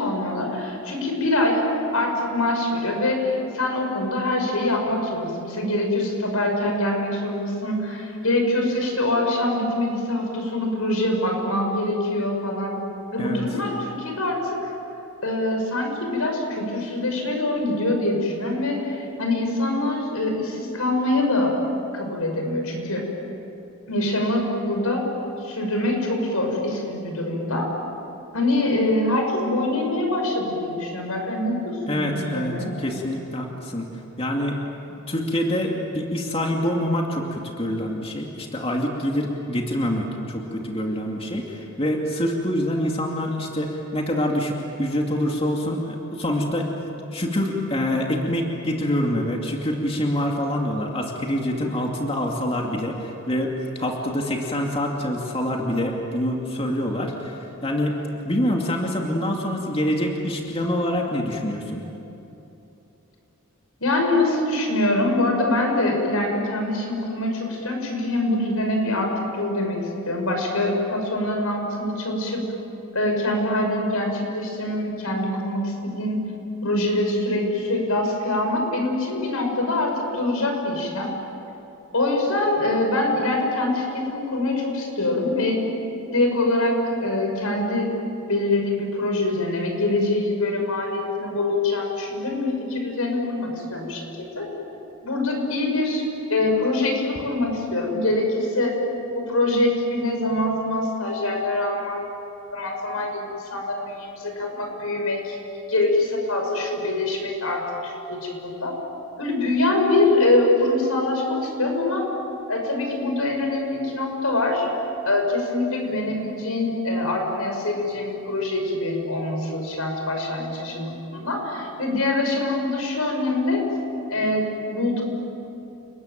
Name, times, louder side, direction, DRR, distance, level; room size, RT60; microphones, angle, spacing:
voice 1, 0.0-1.6 1.9-12.8 13.1-14.6 15.2-21.5 21.9-23.0 23.9-25.1 25.4-27.7 28.3-32.7 63.8-69.8 70.1-72.4 72.9-76.2 76.6-81.1 81.9-85.7 86.1-86.7 87.0-87.9 88.3-94.1 94.3-94.5 95.0-96.0 96.3-98.8 99.1-102.0 102.5-105.4 105.7-108.7 109.2-112.0 112.5-114.7 115.0-123.6 124.1-125.0, left 2 dB, 90° left, 2 dB, 6.2 m, -24 dB
voice 2, 31.9-33.9 34.2-34.6 34.9-46.7 47.1-58.0 58.2-61.8, left 1 dB, 25° left, 0 dB, 2.5 m, -26 dB
30.0 x 21.5 x 9.3 m, 2.9 s
head